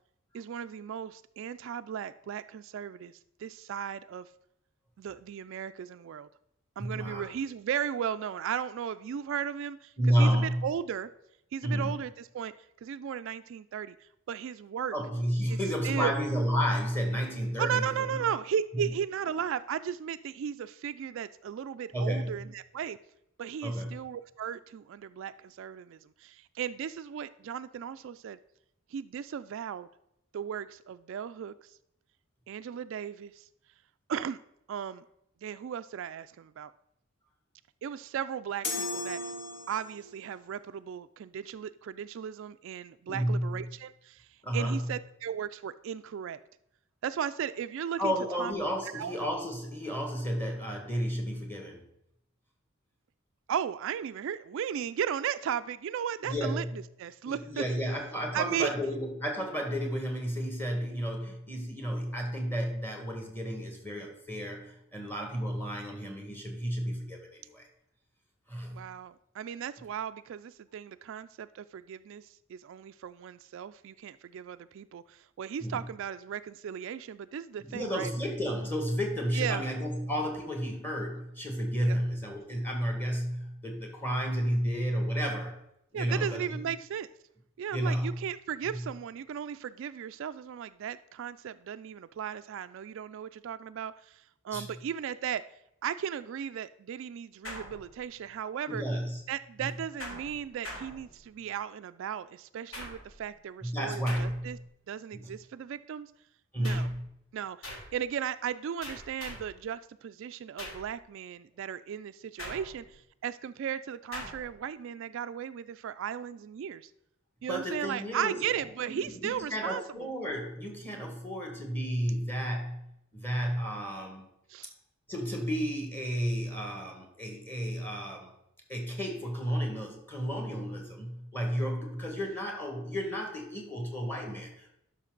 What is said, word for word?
is one of the most anti-black black conservatives this side of the the Americas and world. I'm going to be real. Wow. He's very well known. I don't know if you've heard of him because he's a bit No. older. He's a bit older at this point because he was born in nineteen thirty, but his work Oh, he, he, is he's I'm surprised still. he's alive. You said Oh no no no no no. He he he's not alive. I just meant that he's a figure that's a little bit older Okay. in that way, but he is Okay. still referred to under black conservatism. And this is what Jonathan also said. He disavowed the works of Bell Hooks, Angela Davis, um, and who else did I ask him about? It was several black people that obviously have reputable credential credentialism in black Mhm. liberation, Uh and he huh. said that their works were incorrect. That's why I said if you're looking to Oh, oh, he topple also he also he also said that uh, Diddy should be forgiven. Oh, I ain't even heard. We ain't even get on that topic. You know what? That's a Yeah, litmus test. Look, yeah, yeah. I, I I talked about mean, Diddy. with- I talked about Diddy with him, and he said he said you know he's you know I think that that what he's getting is very unfair, and a lot of people are lying on him, and he should he should be forgiven anyway. wow. I mean, that's wild because this is the thing. The concept of forgiveness is only for oneself. You can't forgive other people. What he's talking about is reconciliation. But this is the Yeah, thing, right? those victims, those victims should. I mean, Yeah, I guess all the people he hurt should forgive yeah, him. Is that? Is, I mean, I guess the, the crimes that he did or whatever. yeah. You That know, doesn't even but make sense. Yeah, I'm you like, you know. can't forgive someone. You can only forgive yourself. That's why I'm like, that concept doesn't even apply. That's how I know you don't know what you're talking about. Um, but even at that, I can agree that Diddy needs rehabilitation. However, Yes, that that doesn't mean that he needs to be out and about, especially with the fact that that's restorative right. justice doesn't exist for the victims. No, Mhm. no. And again, I, I do understand the juxtaposition of black men that are in this situation as compared to the contrary of white men that got away with it for islands and years. You know what But I'm the saying? thing Like, I is, get it, but he's you, still you can't responsible. afford you can't afford to be that that um to, to be a um a a um a cape for colonialism colonialism like you're because you're not a, you're not the equal to a white man.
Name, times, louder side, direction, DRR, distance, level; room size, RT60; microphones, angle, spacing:
voice 1, 0.3-4.3 5.0-6.3 6.8-11.1 11.5-12.5 12.8-15.0 15.5-15.6 15.8-16.2 17.6-23.0 23.4-28.4 28.9-29.9 30.3-31.8 32.5-33.5 34.1-34.4 34.7-35.0 35.4-36.7 37.8-39.2 39.7-44.3 44.5-46.4 47.0-48.5 48.9-49.2 53.5-56.7 57.0-57.6 58.3-58.7 68.6-78.1 79.3-79.6 81.8-82.0 85.9-87.1 87.6-95.4 95.8-98.8 99.3-104.6 104.9-106.1 106.6-106.9 107.3-116.9 117.4-120.1 124.5-124.7, right 8 dB, 65° right, 12 dB, 0.3 m, -36 dB
voice 2, 6.8-7.2 10.0-10.7 11.6-11.9 14.9-17.8 18.1-18.2 18.7-18.9 21.9-22.3 23.6-24.0 43.1-43.6 44.4-44.9 48.0-51.8 56.2-56.7 57.2-67.7 68.5-68.8 75.6-75.8 77.6-85.6 85.9-86.6 87.7-88.2 88.7-88.9 94.5-94.7 98.7-99.2 99.6-99.7 103.6-104.6 105.1-105.4 106.5-107.1 117.5-118.5 118.9-124.3 125.1-128.3 128.7-134.7, equal, 10° left, 2 dB, 1.8 m, -32 dB
sound 1, 38.6-40.1, left 2 dB, 55° left, 1.6 m, -35 dB
sound 2, 97.4-98.3 100.0-101.5 102.7-103.3 104.1-104.7 106.6-107.1 107.6-108.0 108.8-109.6 110.6-111.0 112.4-113.0 114.1-114.5, left 1 dB, 80° left, 2.4 m, -43 dB
11.5 x 5.9 x 3.9 m, 0.79 s
head